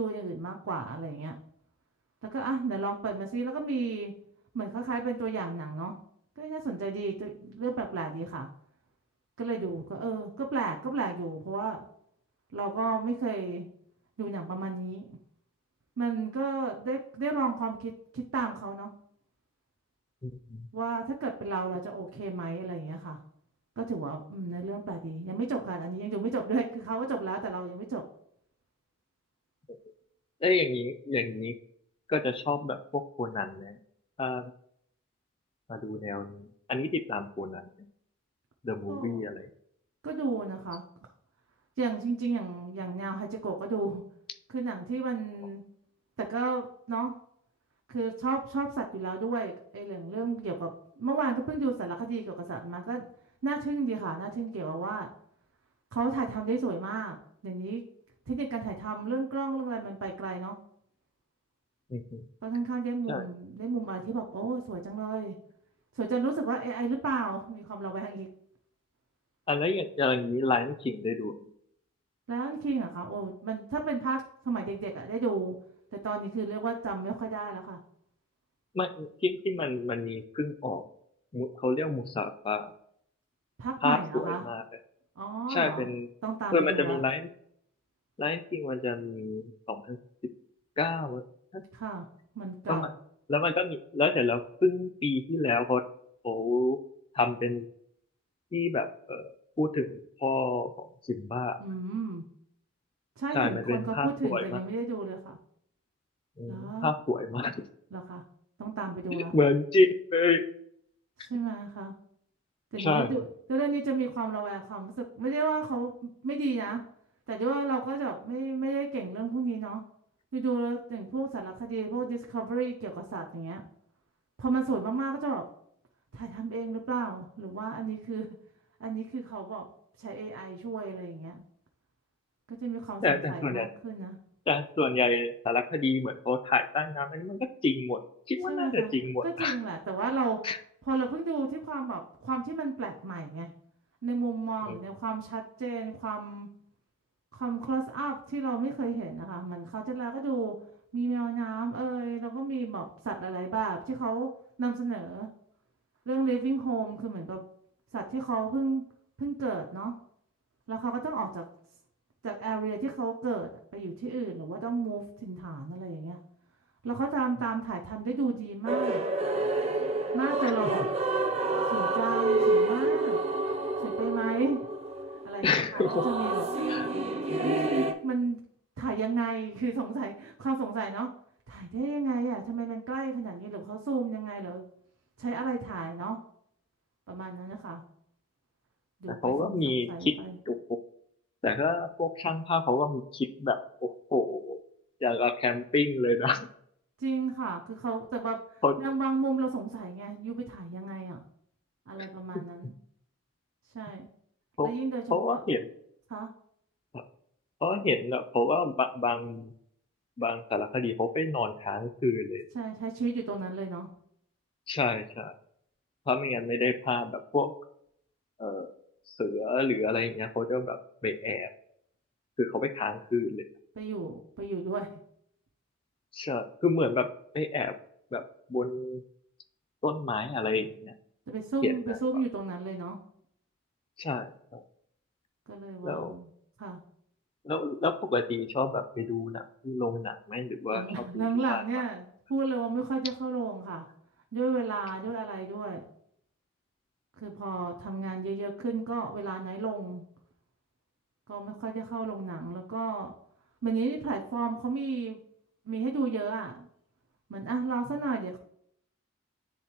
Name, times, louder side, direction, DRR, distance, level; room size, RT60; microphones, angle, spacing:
voice 1, 0.0-1.4 2.2-4.1 4.5-6.0 6.4-8.5 9.4-11.9 12.5-13.7 14.2-15.2 16.0-18.9 20.7-23.2 23.8-28.0 38.9-39.4 40.0-40.8 41.8-44.0 44.5-45.6 46.2-47.1 47.9-50.7 51.0-53.1 53.4-55.1 55.9-57.8 58.3-60.6 62.4-65.4 65.9-68.3 72.3-75.6 75.9-77.8 83.6-84.4 85.2-85.9 86.2-87.0 91.7-92.1 92.4-92.9 101.6-102.2 103.2-105.4 106.5-106.9 107.9-108.2 108.6-109.4 111.2-111.9 112.7-116.8 117.3-119.8 120.3-123.6 124.4-125.5 126.1-128.3 128.8-129.7 130.0-131.4 132.5-134.2 138.5-138.9 139.2-140.4 140.9-143.5 144.0-146.5 147.3-150.6 150.9-154.3 154.6-155.3 156.1-157.4 157.9-158.8 159.2-159.9 160.7-161.4 162.2-166.2 166.8-169.0 170.1-170.8 171.7-173.2 173.8-174.6 175.2-176.5 177.4-178.4 178.8-181.1 181.5-184.6 185.2-186.2 187.1-187.8 189.0-190.4 197.0-198.4 198.8-201.2 201.9-202.7 203.7-204.1 204.6-205.4 206.1-206.3 212.5-213.9 223.8-224.9 231.3-233.0 235.5-236.3 236.6-236.8 240.7-243.8 244.3-245.8 247.2-250.0 251.3-253.1 253.6-255.2 255.7-256.7 257.3-258.4, right 4 dB, 80° right, 2 dB, 0.6 m, -32 dB
voice 2, 20.2-20.7 30.4-31.5 32.1-33.8 34.2-34.5 35.7-37.7 38.6-39.5 61.9-62.2 63.1-63.3 69.5-71.5 78.7-80.8 81.3-82.7 83.8-84.6 85.5-86.1 86.5-87.3 88.2-90.0 90.8-91.2 91.5-91.6 92.7-92.9 93.3-95.8 96.2-96.8 97.1-97.7 98.5-101.6 103.3-104.6 106.4-107.6 109.1-110.5 112.8-113.1 133.0-133.7 134.5-138.0 138.3-139.6 140.4-140.6 144.7-144.8 170.4-170.5 175.4-176.1 176.7-176.9 189.1-190.2 190.5-190.8 191.4-194.6 195.0-196.5 198.6-198.8 202.3-202.4 204.6-204.7 205.1-205.7 206.9-207.1 207.6-209.5 210.2-212.4 214.7-215.3 216.1-217.5 218.4-218.7 219.1-221.5 222.4-223.5 226.1-227.1 227.3-227.7 228.1-228.2 228.5-229.0 229.8-231.0 231.6-232.0 234.0-234.6 235.8-236.1 237.4-241.6, left 3 dB, 25° left, 10 dB, 0.3 m, -29 dB
sound 1, 168.7-177.9, right 2 dB, 30° right, 0.5 m, -28 dB
9.6 x 3.7 x 2.9 m, 0.68 s
head